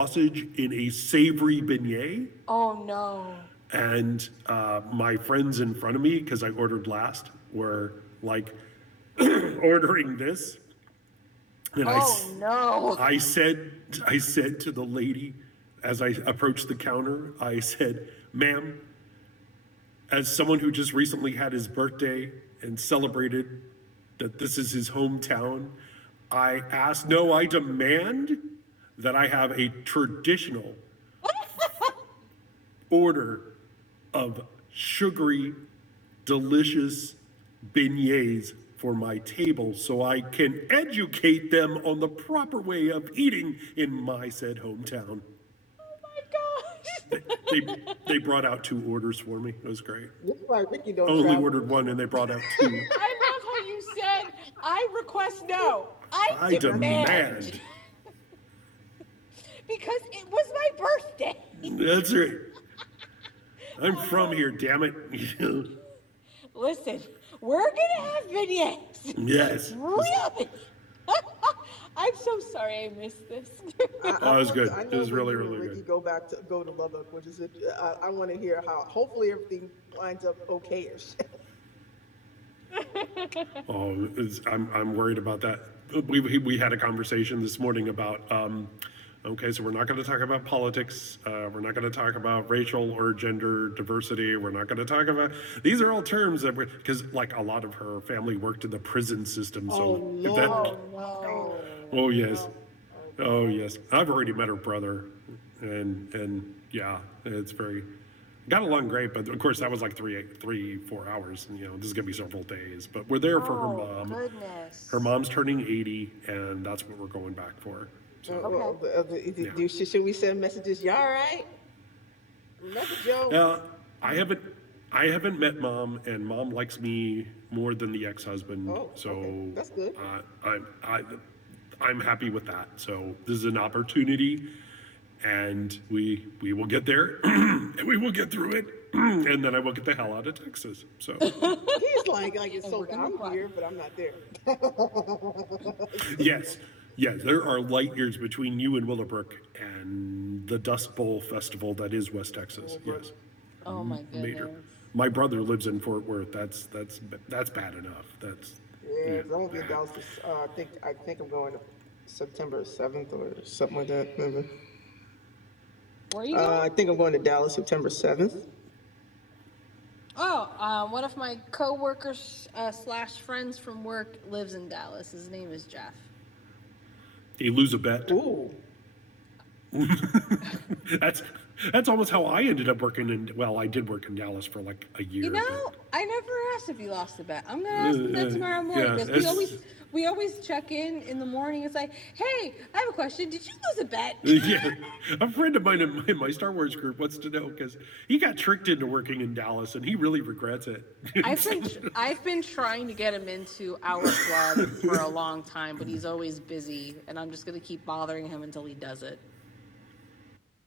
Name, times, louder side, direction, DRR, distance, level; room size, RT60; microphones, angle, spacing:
voice 1, 0.0-2.3 3.7-7.2 7.5-7.9 8.2-8.4 9.2-10.5 11.7-12.2 13.0-15.3 15.8-18.0 18.3-18.7 20.1-22.3 22.6-23.5 24.2-25.7 26.3-28.4 29.0-30.7 32.9-33.4 34.1-34.3 34.7-35.5 36.3-37.1 37.7-38.5 38.8-45.2 47.5-47.7 48.1-50.1 51.1-52.8 56.3-57.5 61.6-62.4 63.8-65.6 69.2-70.0 74.2-75.8 83.7-85.6 85.9-88.7 89.2-100.0 100.4-100.7 101.2-101.4 101.9-102.4 103.2-105.0 105.3-106.4 106.7-107.8 108.5-114.2 114.9-117.8 118.3-118.5 119.4-119.6 122.7-123.6 124.0-124.4 124.9-127.2 127.5-129.6 130.0-131.2 131.8-134.4 135.2-138.6 138.9-140.7 141.1-141.2 145.9-146.5 147.0-149.2 149.5-153.0 153.7-154.5 154.9-158.3 159.0-159.2 159.5-159.8 160.1-160.2 177.4-178.0 179.7-181.2 181.6-185.6 187.7-189.3 194.2-194.7 195.0-201.7 204.0-205.1 205.8-206.0, right 2 dB, 40° right, 8 dB, 1.4 m, -27 dB
voice 2, 2.5-3.5 11.8-13.0 31.2-32.0 45.8-47.8 48.1-48.2 53.0-55.8 56.1-57.9 59.4-61.3 63.6-64.3 66.3-69.1 69.7-70.7 71.1-74.1 82.7-83.6 100.4-102.0 113.3-114.9 118.4-118.7 141.2-141.8 142.6-143.4 145.6-145.7 153.6-154.6 166.1-166.6 170.1-175.9 180.4-180.5 185.2-189.5 189.8-194.7 201.2-204.6 204.9-209.2, left 1 dB, 5° left, 4 dB, 1.1 m, -31 dB
voice 3, 50.2-51.4 51.8-51.9 52.3-53.9 55.6-55.7 56.6-57.4 74.0-81.1 99.7-100.8 101.2-101.7 102.3-102.5 102.9-103.5 118.2-121.4 122.6-123.4 124.0-124.2 128.7-129.9 141.8-144.2 144.5-146.5 152.5-153.0 158.8-161.6 162.1-164.7 166.3-168.3 178.1-178.6, left 2 dB, 60° left, 11 dB, 1.3 m, -29 dB
26.0 x 24.0 x 9.2 m, 0.72 s
head